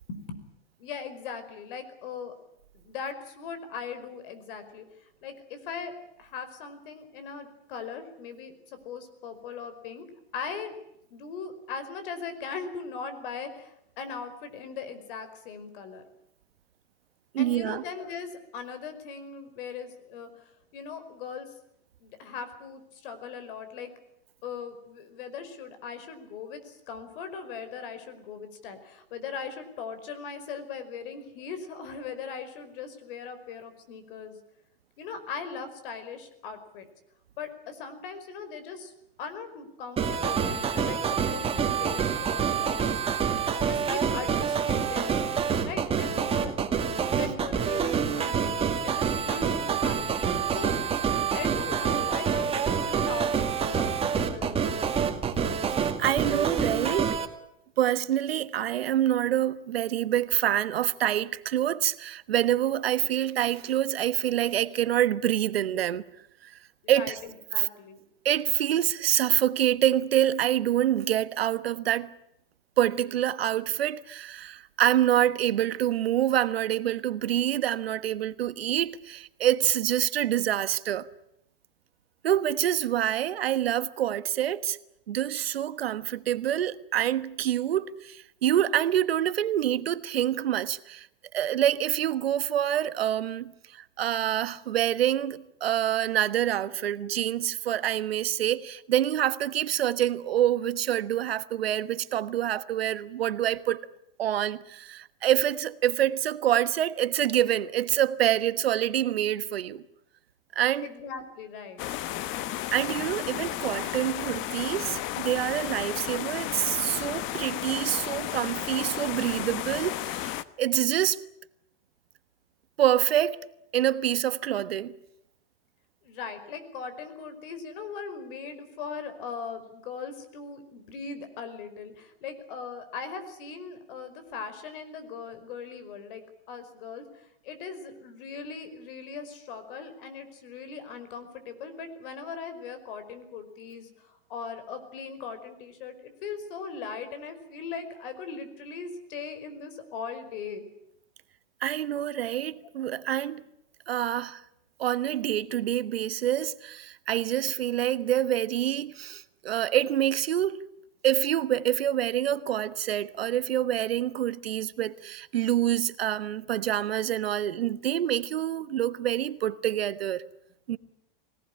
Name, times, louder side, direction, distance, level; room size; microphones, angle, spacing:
voice 1, 0.1-0.4 0.8-2.3 2.7-10.1 10.3-10.8 11.1-16.0 17.4-20.4 20.7-21.5 22.0-23.9 24.4-34.4 35.0-36.9 37.4-38.9 39.2-45.3 45.6-50.8 51.3-55.0 66.8-68.0 110.8-111.8 126.0-150.7, left 5 dB, 65° left, 5.1 m, -39 dB
voice 2, 17.3-17.8 56.0-57.1 57.8-66.0 66.4-66.5 66.9-67.2 67.6-67.7 68.2-72.1 72.8-81.1 82.2-84.8 85.1-91.1 91.3-103.8 104.2-109.8 110.5-110.9 112.7-121.2 122.8-123.4 123.7-124.9 151.6-153.4 153.9-154.4 154.8-160.6 161.0-170.2 170.7-170.8, right 11 dB, 85° right, 1.3 m, -26 dB
sound 1, 40.0-57.3, right 7 dB, 20° right, 2.4 m, -27 dB
sound 2, 111.8-120.4, left 13 dB, 40° left, 1.2 m, -33 dB
24.0 x 18.0 x 10.0 m
hypercardioid pair, 120°, 29 cm